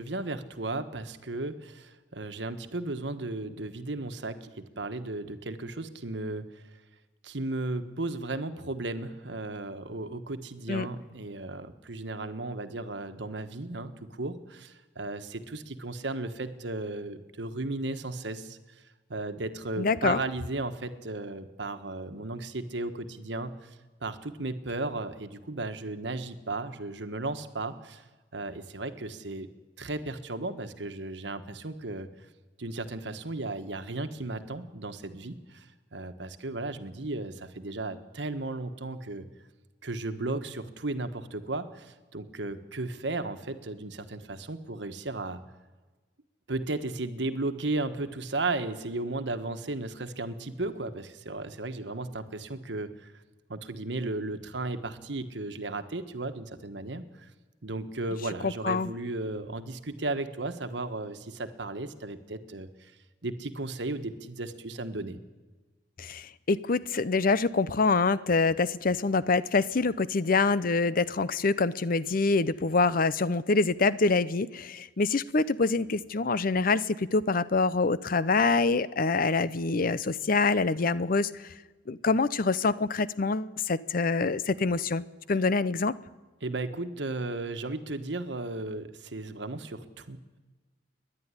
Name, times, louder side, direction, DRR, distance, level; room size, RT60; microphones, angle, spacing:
voice 1, 0.0-6.6 7.2-18.6 19.1-23.7 24.0-28.0 28.3-29.5 29.8-32.1 32.6-35.7 35.9-39.3 39.8-45.4 46.5-53.1 53.5-57.3 57.6-62.9 63.2-65.2 86.4-90.4, right 2 dB, 75° right, 9 dB, 1.4 m, -35 dB
voice 2, 19.8-20.2 58.4-58.9 66.0-81.3 81.9-85.9, left 3 dB, 50° left, 17 dB, 0.7 m, -25 dB
29.0 x 11.0 x 9.8 m, 1.3 s
head